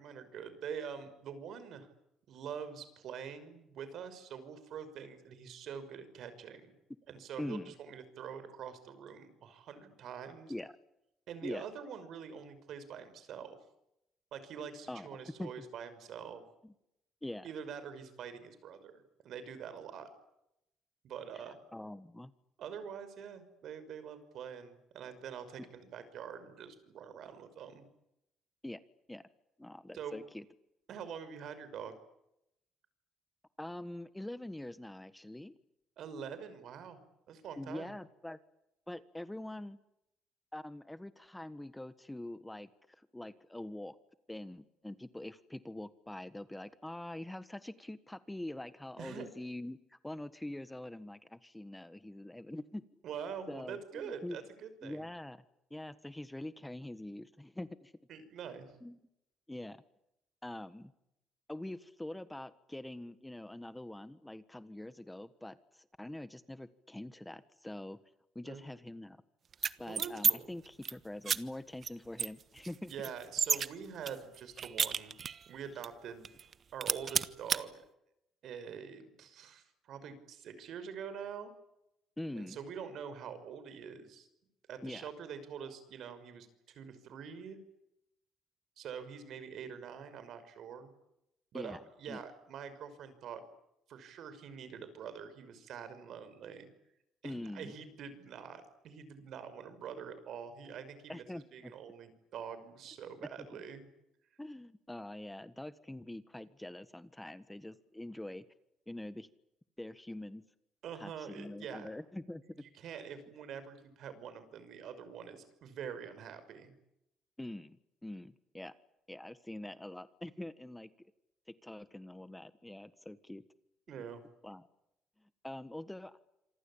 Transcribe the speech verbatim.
Mine are good. They um the one loves playing with us, so we'll throw things and he's so good at catching. And so he'll Mm. just want me to throw it across the room a hundred times. Yeah. And the Yeah. other one really only plays by himself. Like he likes to chew Oh. on his toys by himself. Yeah. Either that or he's fighting his brother, and they do that a lot. But uh Oh. otherwise, yeah, they they love playing. And I then I'll take them in the backyard and just run around with them. Yeah, yeah. Oh, that's so So, cute. how long have you had your dog? Um, eleven years now, actually. eleven, wow. That's a long time. Yeah, but but everyone, um, every time we go to like like a walk, then and people if people walk by, they'll be like, "Oh, you have such a cute puppy. Like, how old is he? One or two years old?" I'm like, "Actually, no, he's eleven." Wow, well, So, that's good. he- That's a good thing. yeah, yeah. So he's really carrying his youth. Nice. Yeah. Um, uh, we've thought about getting, you know, another one like a couple of years ago, but I don't know, it just never came to that. So we just have him now. Well, But that's um, I cool. think he prefers it. More attention for him. Yeah, so we had just the one. We adopted our oldest dog a, probably six years ago now. And so Mm, we don't know how old he is. At the yeah. shelter, they told us, you know, he was two to three. So he's maybe eight or nine. I'm not sure. But Yeah. um, Yeah. yeah, my girlfriend thought for sure he needed a brother. He was sad and lonely. And I, Mm. he did not. He did not want a brother at all. He, I think he misses being an only dog so badly. Oh yeah, dogs can be quite jealous sometimes. They just enjoy, you know, the their humans Uh-huh. touching one Yeah. another. You can't, if whenever you pet one of them, the other one is very unhappy. Mm, mm, yeah, yeah, I've seen that a lot in like TikTok and all that. Yeah, it's so cute. Yeah. Wow. Um, although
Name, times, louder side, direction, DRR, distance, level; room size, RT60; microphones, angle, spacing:
voice 1, 0.0-1.9 2.3-6.7 7.1-10.5 11.3-13.6 14.3-16.4 17.4-18.9 19.2-20.1 21.0-21.6 22.6-27.8 29.9-30.2 30.9-32.0 36.0-37.0 37.3-37.9 49.0-49.3 53.0-55.1 58.1-58.7 68.4-68.6 69.9-70.5 72.9-75.1 75.5-76.3 76.7-77.8 78.4-81.5 82.4-84.3 84.7-87.6 88.8-90.9 91.5-93.4 93.9-96.7 97.2-101.2 101.5-103.8 110.8-111.9 112.6-116.7 123.9-124.2, right 7 dB, 65° right, 12 dB, 5.8 m, -45 dB
voice 2, 7.4-7.7 10.5-10.7 11.4-11.7 14.9-15.6 16.6-16.7 17.2-17.5 21.3-22.3 28.6-28.8 29.1-29.2 29.6-30.4 33.6-35.5 37.6-38.4 38.9-39.8 40.5-42.7 43.0-44.0 44.3-52.8 53.5-54.4 54.8-55.4 55.7-57.9 58.8-59.0 59.5-59.8 60.4-60.9 61.5-68.0 68.3-69.2 69.8-72.9 82.2-82.6 84.8-85.0 91.5-91.8 92.1-92.2 97.2-97.7 101.1-101.7 103.4-103.6 104.4-108.4 108.9-109.3 109.8-110.4 110.9-112.6 117.4-118.7 119.1-120.9 121.5-123.4 124.4-124.7 125.4-126.2, left 1 dB, 10° left, 13 dB, 1.5 m, -44 dB
sound 1, 69.5-70.3 70.7-70.9 71.3-71.4 71.8-71.9 72.2-73.7 74.1-75.5 75.8-75.9 76.2-76.5 76.8-77.6, right 7 dB, 45° right, 1.3 m, -31 dB
27.5 x 25.0 x 8.8 m, 0.84 s
cardioid pair, 95°, 0 cm